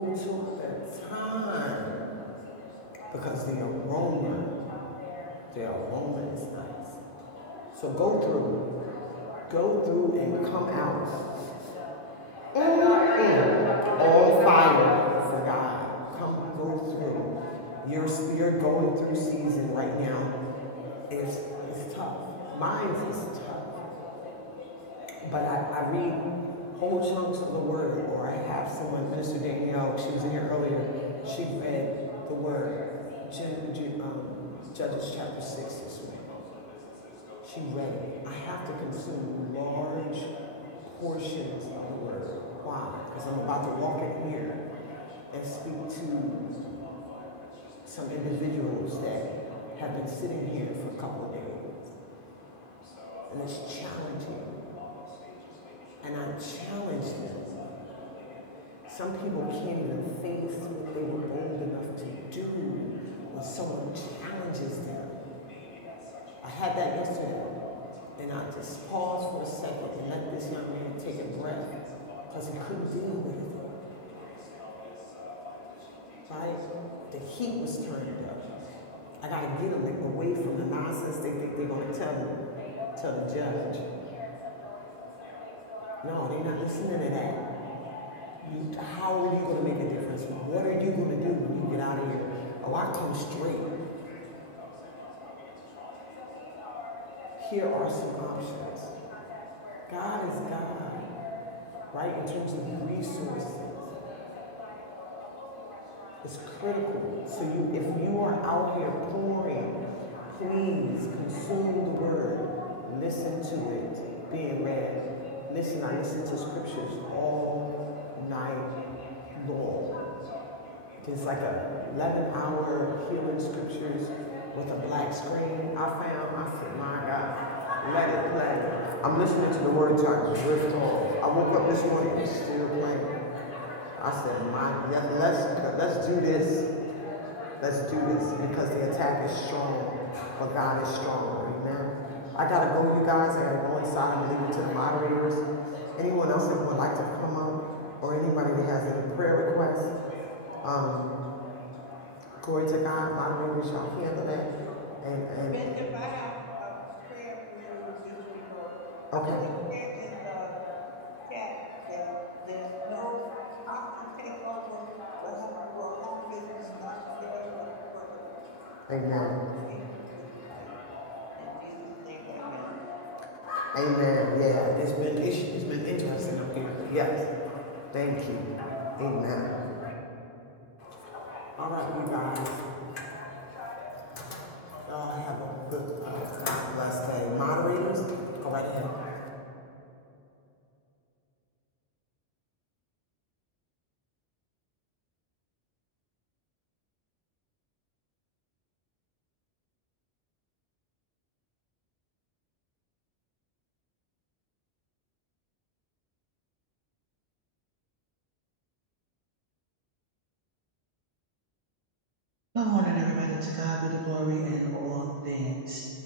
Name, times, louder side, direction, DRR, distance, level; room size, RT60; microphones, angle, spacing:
voice 1, 0.0-155.8 156.5-157.3 157.6-158.5 158.9-159.4 160.1-160.4 160.6-161.3 161.9-162.1 162.6-163.0 163.3-163.5 164.0-164.5 165.0-165.8 166.5-167.7 168.2-169.4 169.8-179.9 180.8-189.3, left 1 dB, 55° left, 0 dB, 1.0 m, -30 dB
voice 2, 155.4-156.7 157.1-158.7 159.1-160.5 161.3-161.6 161.8-162.1 162.4-163.3 163.7-164.8 165.2-168.4 169.1-170.7 171.3-172.8, left 1 dB, 25° left, -1 dB, 0.9 m, -38 dB
voice 3, 212.5-215.8, right 3 dB, 50° right, -1 dB, 0.4 m, -29 dB
7.5 x 5.8 x 3.7 m, 2.8 s
omnidirectional pair, 1.1 m